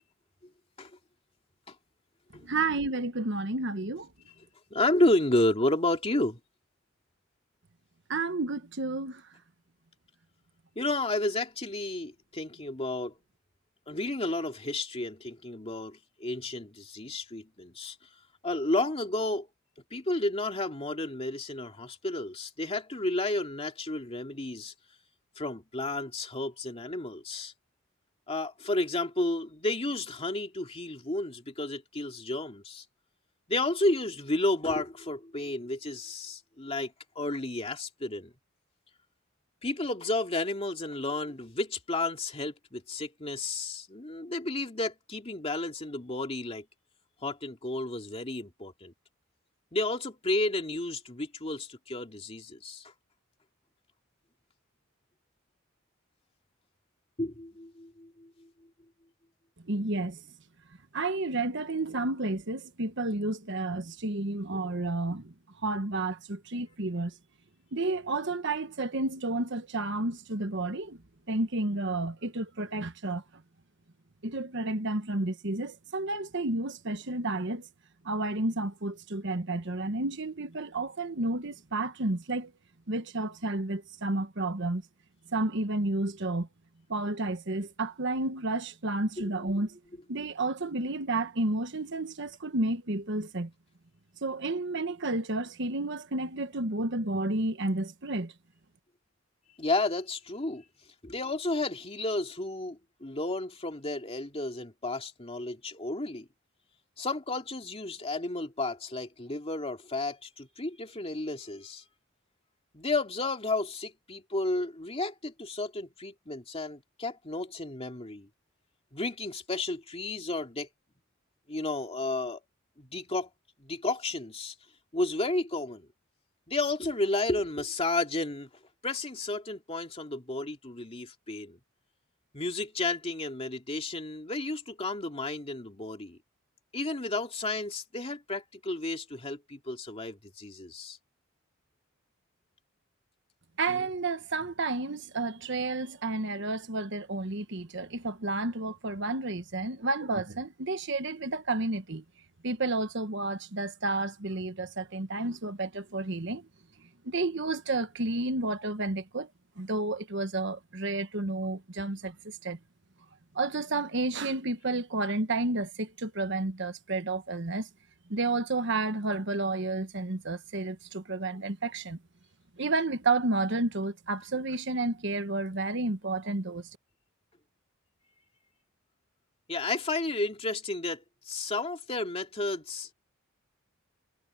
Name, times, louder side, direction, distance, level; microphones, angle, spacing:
voice 1, 2.4-4.1 8.1-9.2 59.7-60.2 60.9-65.3 65.6-67.1 67.7-71.0 71.3-73.2 74.2-77.7 78.0-82.5 82.9-84.8 85.3-86.5 86.9-89.8 90.1-93.5 94.2-98.3 143.6-152.0 152.4-156.5 157.0-159.3 159.6-162.6 163.3-167.7 168.1-172.0 172.6-176.6, right 2 dB, 60° right, 1.3 m, -31 dB
voice 2, 4.7-6.4 10.8-13.1 13.9-18.0 18.4-19.5 19.9-24.7 25.4-27.5 28.3-32.8 33.5-38.3 39.6-46.6 47.2-48.9 49.7-52.9 57.2-58.5 89.2-89.4 99.6-100.7 101.0-106.3 107.0-111.8 112.7-118.3 118.9-120.7 121.5-122.4 122.8-123.3 123.6-124.5 124.9-125.9 126.5-128.5 128.8-131.6 132.3-136.2 136.7-141.0 179.5-182.9, left 2 dB, 30° left, 2.4 m, -32 dB
head